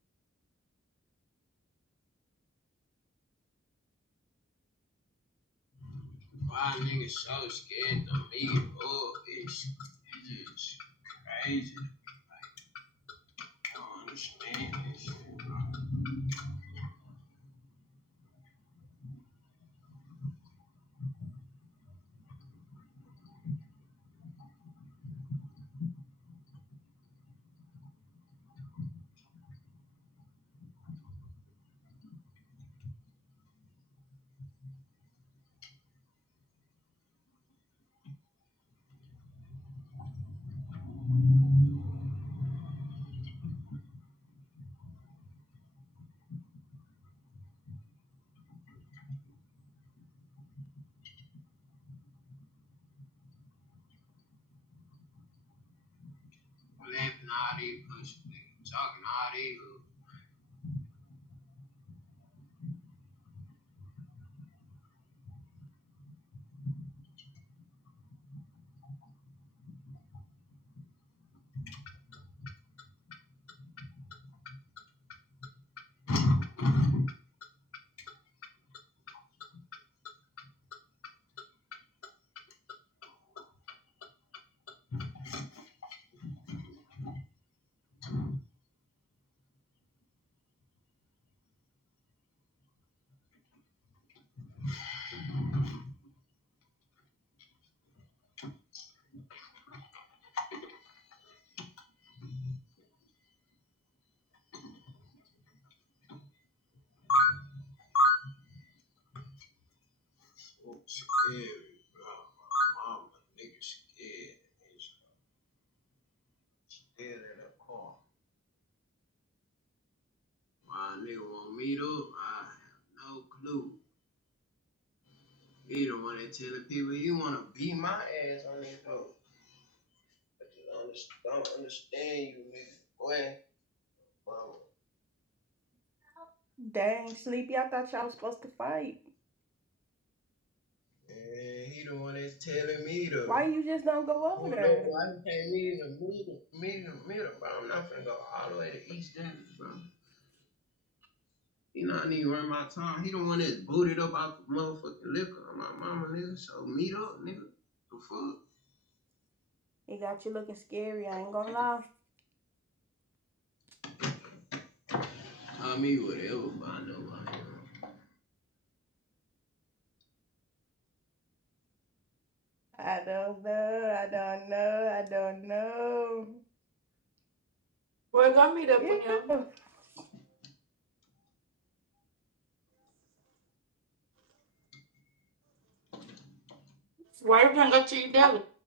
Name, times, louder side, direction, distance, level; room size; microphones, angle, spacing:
voice 1, 5.8-10.8 11.0-11.9 12.3-12.4 13.4-17.1 19.0-19.2 20.1-20.3 21.0-21.3 22.3-22.6 23.2-23.5 24.2-25.4 25.8-25.9 26.3-26.4 28.6-29.0 30.9-31.0 39.5-43.8 46.3-46.4 47.7-47.8 51.9-52.0 56.0-56.1 56.8-59.8 60.1-60.2 60.6-60.8 62.6-62.9 63.3-63.4 64.0-64.1 66.5-66.9 68.3-68.4 69.8-69.9 71.5-71.8 72.1-72.5 73.6-74.0 74.5-74.6 76.1-77.1 83.0-83.1 84.9-85.7 86.2-87.2 88.0-88.4 94.4-95.9 98.4-100.0 100.3-100.8 101.3-101.7 102.2-102.6 104.5-104.8 107.1-107.4 107.9-108.2 110.4-113.1 113.4-114.3 114.8-114.9 117.0-117.9 120.7-122.6 123.0-123.7 125.6-129.1 130.6-133.3 134.3-134.6 141.1-143.4 144.4-149.9 151.7-157.5 158.0-158.3 161.1-161.2 163.8-164.6 164.9-168.0 180.1-180.2 185.9-186.6, left 2 dB, 80° left, 0.6 m, -35 dB
voice 2, 136.6-138.9 143.3-144.9 159.9-161.9 172.8-176.4 178.7-179.5 188.2-188.3, right 2 dB, 10° right, 0.4 m, -33 dB
voice 3, 178.1-179.3 187.2-188.4, right 5 dB, 65° right, 0.5 m, -22 dB
5.2 x 2.1 x 2.5 m
head